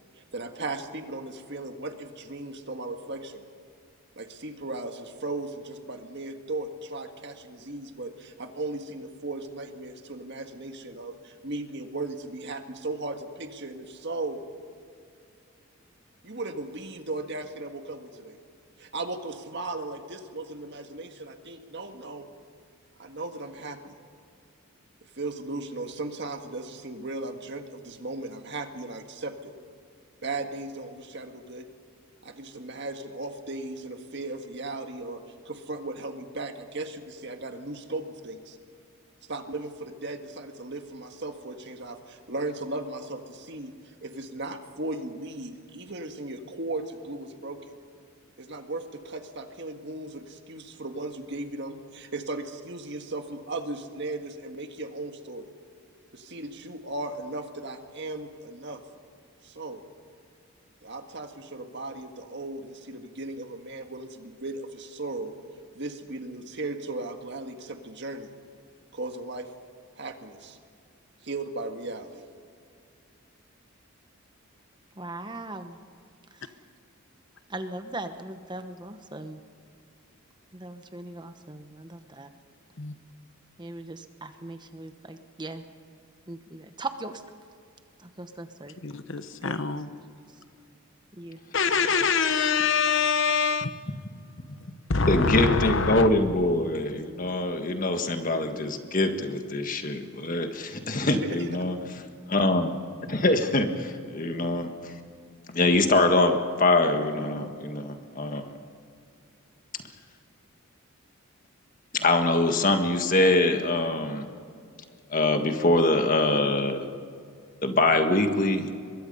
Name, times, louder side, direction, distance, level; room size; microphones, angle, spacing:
voice 1, 0.2-3.4 4.2-14.4 16.2-18.4 18.8-22.3 23.0-24.0 25.2-29.5 30.2-31.7 32.2-38.6 39.3-47.7 48.4-55.5 56.1-58.8 59.4-59.8 60.8-65.3 65.8-68.3 68.9-69.5 70.0-70.6 71.2-72.2, right 2 dB, 50° right, 1.7 m, -36 dB
voice 2, 74.9-75.8 76.3-76.5 77.5-79.4 80.5-82.3 83.6-85.6 86.3-87.2 88.0-88.8 89.4-89.6 91.1-91.4, right 2 dB, 20° right, 1.0 m, -39 dB
voice 3, 88.8-89.9 91.5-93.8 94.9-96.1, left 5 dB, 55° left, 1.0 m, -24 dB
voice 4, 95.0-101.8 102.3-102.8 103.1-105.0 105.5-108.6 111.9-114.3 115.1-116.9 117.6-118.7, left 2 dB, 40° left, 1.6 m, -24 dB
24.5 x 22.0 x 5.5 m
head